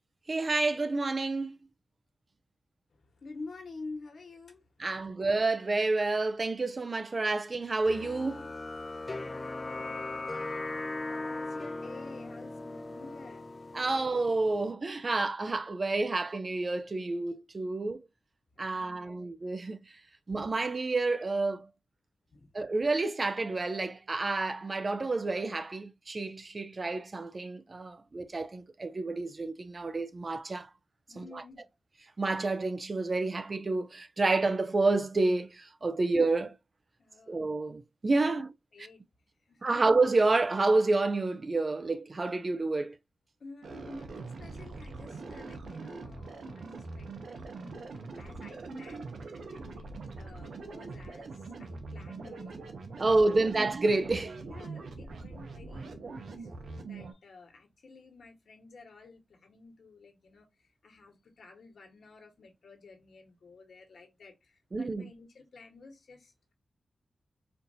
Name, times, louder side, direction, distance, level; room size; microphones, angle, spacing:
voice 1, 0.3-1.6 4.8-8.5 13.7-18.1 18.6-19.8 20.3-21.7 22.5-30.7 31.2-31.4 32.2-36.5 37.3-38.5 39.6-43.0 53.0-54.4 64.7-65.1, right 3 dB, 45° right, 0.4 m, -29 dB
voice 2, 2.9-4.9 8.8-13.6 18.7-19.2 22.3-22.5 31.1-31.6 37.0-37.4 38.3-38.4 38.7-39.0 39.4-39.8 43.4-47.9 48.1-49.1 49.5-49.9 50.2-52.7 53.2-53.6 54.4-66.5, left 3 dB, 80° left, 1.3 m, -51 dB
sound 1, 7.8-14.7, left 2 dB, 30° left, 0.4 m, -39 dB
sound 2, 43.6-57.1, right 3 dB, 90° right, 0.7 m, -42 dB
4.4 x 2.6 x 2.7 m
wide cardioid pair, 80°, 0 cm